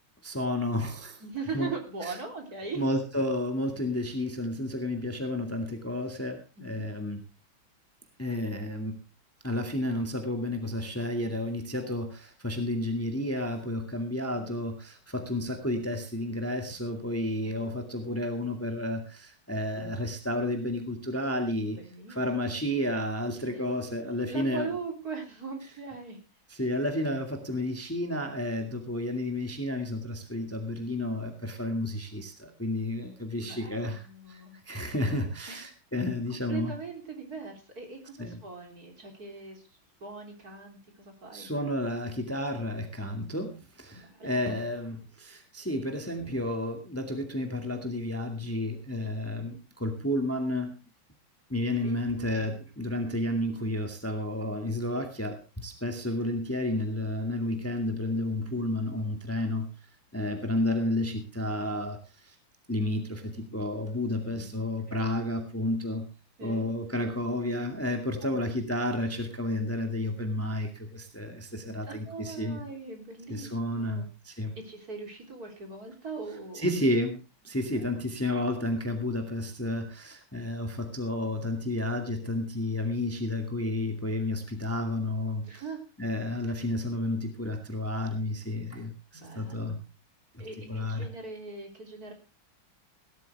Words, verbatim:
Sono Buono, okay. molto molto indeciso, nel senso che mi piacevano tante cose, ehm, ehm, alla fine non sapevo bene cosa scegliere. Ho iniziato facendo ingegneria, poi ho cambiato, ho fatto un sacco di test d'ingresso, poi ho fatto pure uno per, ehm, restauro dei beni culturali, Bellissimo. farmacia, altre cose. Alla Da fine qualunque, okay. sì, alla fine avevo fatto medicina e dopo gli anni di medicina mi son trasferito a Berlino, ehm, per fare il musicista, quindi capisci che Bello. che diciamo Completamente diverso. E e cosa sì. suoni? Cioè che suoni, canti, cosa fai? Suono la chitarra e canto. Bello. Ehm, sì, per esempio, dato che tu mi hai parlato di viaggi, ehm, col pullman, mi viene in Sì. mente durante gli anni in cui io stavo in Slovacchia, spesso e volentieri nel nel weekend prendevo un pullman o un treno, ehm, per andare nelle città limitrofe, tipo Budapest o Okay. Praga appunto, Sì. o Cracovia, e portavo la Ah. chitarra e cercavo di andare a degli open mic, queste queste serate Ah in cui si dai, si bellissimo. suona, E sì. ci sei riuscito qualche volta o Sì, o sì, sì, sì, eh? tantissime volte anche a Budapest, ehm, ho fatto tanti viaggi e tanti amici da cui poi mi ospitavano, ehm, alla fine sono venuti pure a trovarmi, sì, sì, è Bello. stato E e che particolare. genere che genere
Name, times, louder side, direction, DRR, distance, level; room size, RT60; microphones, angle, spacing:
voice 1, 0.2-1.2 1.5-1.7 2.0-2.2 2.8-7.2 8.2-9.0 9.4-21.8 22.1-24.7 26.5-34.4 34.7-36.7 38.2-38.4 41.3-50.7 51.5-59.7 60.1-62.3 62.7-66.1 66.4-72.6 73.3-74.5 76.5-85.5 86.0-89.8 90.3-91.1, left 1 dB, 5° left, 4 dB, 2.0 m, -31 dB
voice 2, 1.2-2.9 6.6-6.9 11.9-12.0 14.3-14.6 17.4-17.8 21.7-22.3 23.6-23.7 24.3-26.2 33.4-34.6 35.5-35.6 36.3-39.7 40.0-41.5 43.1-43.3 43.9-44.6 49.0-49.1 51.8-52.0 58.4-58.7 60.2-60.4 64.3-64.6 64.9-65.2 66.4-66.7 68.2-68.5 71.6-74.1 74.6-76.8 77.7-77.9 85.4-85.8 89.1-89.8 90.4-92.1, right 4 dB, 45° right, 3 dB, 3.9 m, -41 dB
17.5 x 13.0 x 3.4 m, 0.29 s
omnidirectional pair, 2.2 m